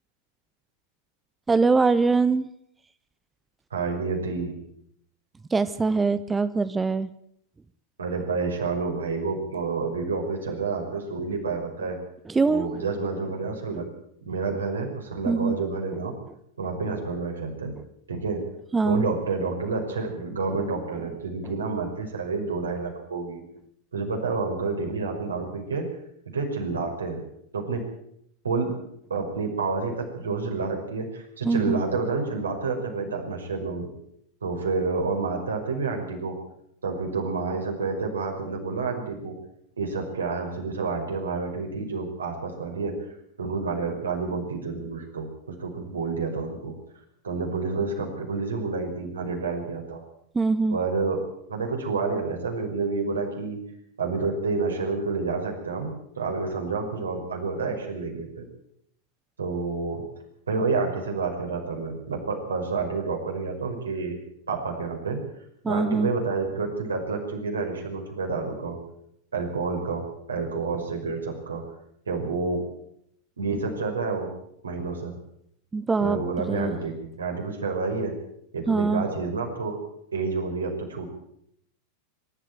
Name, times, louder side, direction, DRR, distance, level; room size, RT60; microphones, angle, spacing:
voice 1, 1.5-2.5 5.5-7.1 12.3-12.7 15.3-15.6 18.7-19.0 31.4-31.8 50.3-50.8 65.6-66.1 75.7-76.2 76.5-76.7 78.7-79.0, right 4 dB, 15° right, 14 dB, 0.7 m, -22 dB
voice 2, 3.7-4.6 8.0-12.0 12.5-13.9 14.2-16.1 16.6-17.7 18.1-18.4 18.8-23.4 23.9-25.9 26.3-27.2 27.5-27.9 28.4-28.8 29.1-33.9 34.4-36.4 36.8-39.4 39.8-43.0 43.4-46.7 47.2-50.0 50.7-53.6 54.0-58.5 59.4-60.0 60.5-64.2 64.5-65.2 65.7-68.8 69.3-71.6 72.1-72.6 73.4-74.3 74.6-75.2 76.0-78.2 78.5-79.8 80.1-81.1, right 4 dB, 70° right, 1 dB, 5.6 m, -29 dB
23.0 x 12.5 x 9.3 m, 0.72 s
figure-of-eight pair, 90°, 0 cm